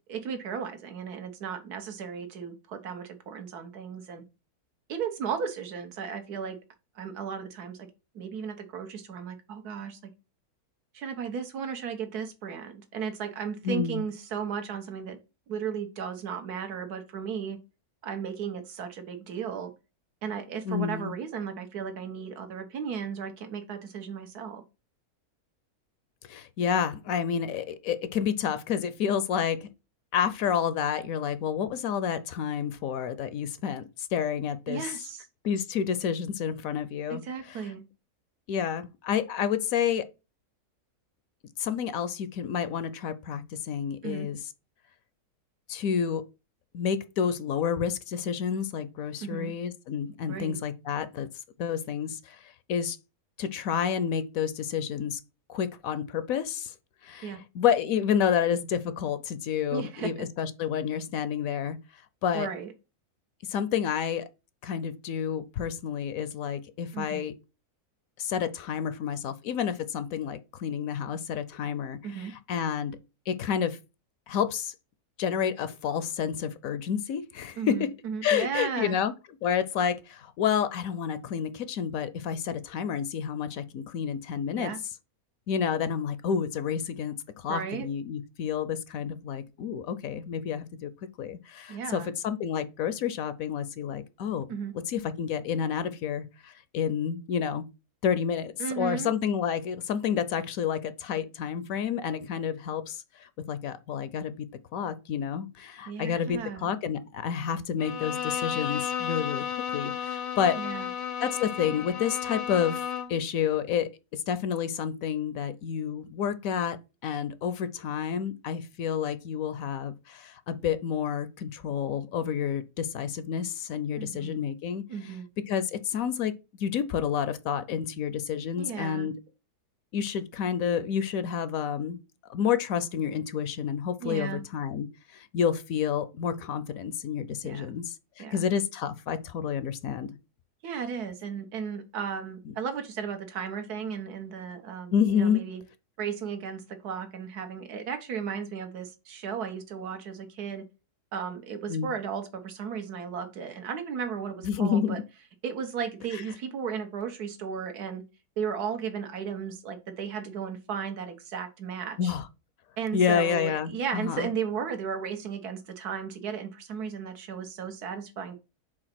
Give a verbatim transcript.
it can be paralyzing, and, and it's not necessary to put that much importance on things. And even small decisions, I, I feel like I'm a lot of the times, like maybe even at the grocery store, I'm like, oh gosh, like, should I buy this one or should I get this brand? And it's like I'm Mm. thinking so much on something that literally does not matter. But for me, I'm making it such a big deal. And I, if for whatever Mhm. reason, like I feel like I need other opinions or I can't make that decision myself. Yeah, I mean, it it it can be tough because it feels like after all that, you're like, "Well, what was all that time for that you spent staring at this Yes, these two decisions in front of you?" exactly. Yeah, I I would say something else you can might wanna try practicing Mm, is to make those lower risk decisions like hmm. groceries and and things Right. like that, that's those things, is to try and make those decisions quick on purpose. Yeah. But even though that is difficult to do, e Yeah. especially when you're standing there. But Right. something I kind of do personally is, like, if Hmm. I set a timer for myself, even if it's something like cleaning the house, set a timer, Hmm. and it kind of helps generate a false sense of urgency, Hmm. Hmm. you Yeah. know, where it's like, "Well, I don't wanna clean the kitchen, but if I set a timer and see how much I can clean in ten Yeah. minutes," you know, then I'm like, "Oh, it's a race against the clock," and Right. you you feel this kind of like, "Ooh, okay, maybe I have to do it quickly." So if Yeah. it's something like grocery shopping, let's see, like, "Oh, Hmm. let's see if I can get in and out of here in, you know, thirty minutes," or Hmm. something like uh, something that's actually like a tight time frame, and it kind of helps with like a, "Well, I gotta beat the clock," you know? I gotta beat the Yeah. clock, and I have to make those decisions really, really quickly. But Yeah. that's the thing, with this type of issue, it it's definitely something that you work at, and over time, I feel like you will have a bit more control over your decisiveness and your decision Mhm. making, Mhm. because it sounds like you do put a lot of thought into your decisions, Yeah. and you should kinda you should have, um, more trust in your intuition, and hopefully over Yeah. time, you'll feel more confidence in your Yeah. decisions, because Yeah. it is tough, I totally understand. Yeah, it is. And and um I love what you said about the timer thing and and the um you know Mhm. maybe racing against the clock and having it actually reminds me of this show I used to watch as a kid. Um it was for Mm. adults, but for some reason I loved it. And I don't even remember what it was called, but it was like they these people were in a grocery store and they were all given items like that they had to go and find that exact match. Yeah. And Yeah, yeah, so, yeah. yeah, and so Uh-huh. and they were they were racing against the time to get it, and for some reason, that show was so satisfying.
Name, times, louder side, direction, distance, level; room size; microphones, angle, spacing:
voice 1, 0.1-4.2 4.9-6.6 6.9-7.8 8.1-10.0 10.9-15.2 15.5-17.6 18.0-19.7 20.2-24.6 34.7-35.3 37.1-37.8 44.0-44.3 49.2-49.5 50.3-50.6 57.2-57.4 59.7-60.3 62.3-62.7 66.9-67.2 72.0-72.3 77.6-79.0 84.5-84.8 87.5-87.9 91.7-92.1 94.5-94.7 98.6-99.1 105.9-106.7 110.6-110.9 124.0-124.4 124.9-125.3 128.6-129.1 134.0-134.4 137.4-137.7 138.2-138.4 140.6-145.6 146.0-150.6 151.1-155.0 155.4-158.0 158.4-162.1 162.8-168.4, right 7 dB, 80° right, 1.5 m, -35 dB
voice 2, 13.6-14.0 20.7-21.1 26.3-29.7 30.1-34.9 35.4-37.2 37.5-37.6 38.5-40.1 41.6-44.4 45.7-46.2 46.7-51.3 51.6-53.0 53.4-55.2 55.5-56.7 57.0-61.8 62.2-62.5 63.5-64.3 64.6-67.3 68.2-73.0 73.3-73.8 74.3-74.7 75.2-77.9 78.2-79.1 79.4-84.7 85.5-90.9 91.2-94.5 94.9-97.6 98.0-104.5 104.7-109.4 109.7-110.6 111.2-112.8 113.1-116.8 117.0-124.8 125.5-126.3 126.6-129.1 129.9-132.0 132.3-134.9 135.1-140.2 144.9-145.4 151.7-151.9 154.4-155.0 162.0-162.3 162.9-164.3, left 8 dB, 70° left, 1.0 m, -29 dB
Bowed string instrument, 107.8-113.3, left 8 dB, 50° left, 0.6 m, -33 dB
4.9 x 3.9 x 5.7 m
omnidirectional pair, 1.6 m